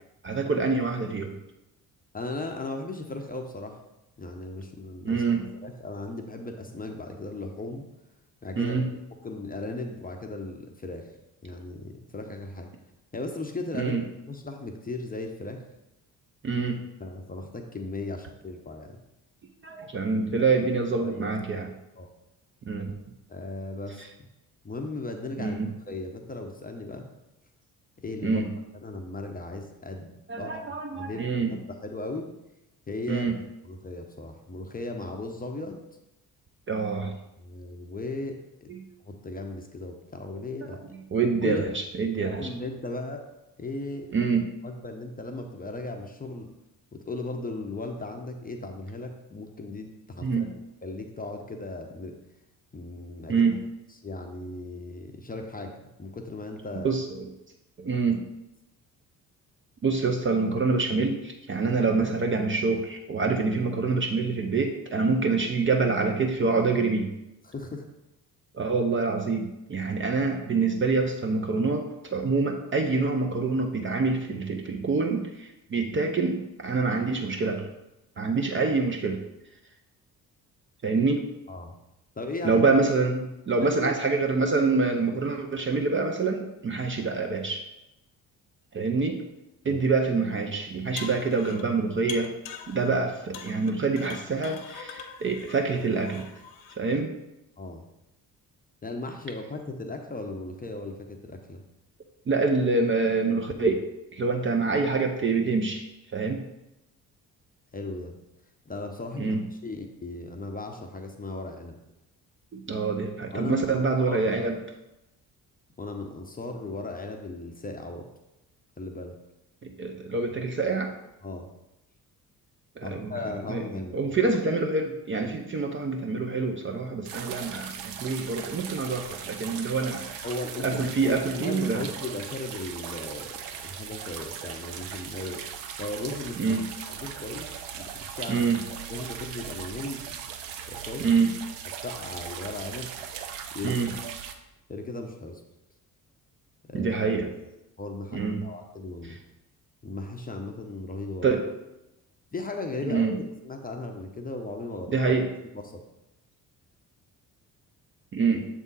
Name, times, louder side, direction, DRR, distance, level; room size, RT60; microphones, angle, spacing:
voice 1, 0.2-1.3 5.1-5.5 8.6-8.9 13.8-14.0 16.4-16.8 19.6-21.7 22.7-22.9 25.4-25.7 28.2-28.5 30.3-31.5 33.1-33.4 36.7-37.1 38.7-38.8 41.1-42.5 44.1-44.5 50.2-50.5 53.3-53.6 56.8-57.3 57.8-58.2 59.8-67.1 68.5-77.7 78.2-79.2 80.8-81.3 82.4-87.6 88.7-89.2 89.6-92.3 92.7-96.3 96.8-97.1 102.3-103.8 104.1-105.8 106.1-106.4 109.2-109.4 112.5-114.6 119.6-120.9 122.8-123.1 123.5-123.6 123.9-130.1 130.6-131.8 136.4-136.6 138.3-138.6 141.0-141.3 143.6-143.9 146.7-147.3 148.1-148.4 149.1-149.2 151.2-151.4 152.8-153.2 154.9-155.3 158.1-158.5, right 4 dB, 25° right, 3 dB, 0.6 m, -26 dB
voice 2, 2.1-3.8 4.2-7.9 8.4-8.7 9.2-11.1 11.4-12.7 13.1-13.9 14.3-15.6 17.0-19.0 20.5-20.6 21.0-21.3 22.0-22.1 23.3-24.0 24.6-25.6 25.9-27.1 28.0-28.4 28.7-32.3 32.9-33.3 33.6-35.8 37.4-38.7 39.0-40.8 41.4-41.7 42.3-43.2 43.6-44.3 44.6-46.5 46.9-50.5 50.8-52.2 52.7-53.5 54.0-56.9 58.1-58.2 67.4-67.9 81.5-81.8 82.2-82.6 83.6-83.9 89.7-89.8 97.6-97.8 98.8-101.6 107.7-108.1 108.7-109.3 109.6-111.8 113.3-114.3 115.8-118.1 118.8-119.2 121.2-121.5 122.8-124.2 130.2-135.4 135.8-136.5 136.8-138.4 138.9-140.2 140.7-141.1 141.8-142.9 143.5-143.8 144.7-145.4 146.7-146.9 147.8-149.2 149.8-151.3 152.3-154.9 155.5-155.8, left 2 dB, 20° left, 4 dB, 0.7 m, -37 dB
sound 1, 90.7-91.7 92.1-93.0 93.3-96.8, left 7 dB, 55° left, 0.7 m, -43 dB
sound 2, 127.0-144.3, right 8 dB, 60° right, 0.7 m, -39 dB
7.1 x 3.6 x 4.0 m, 0.91 s
figure-of-eight pair, 45°, 49 cm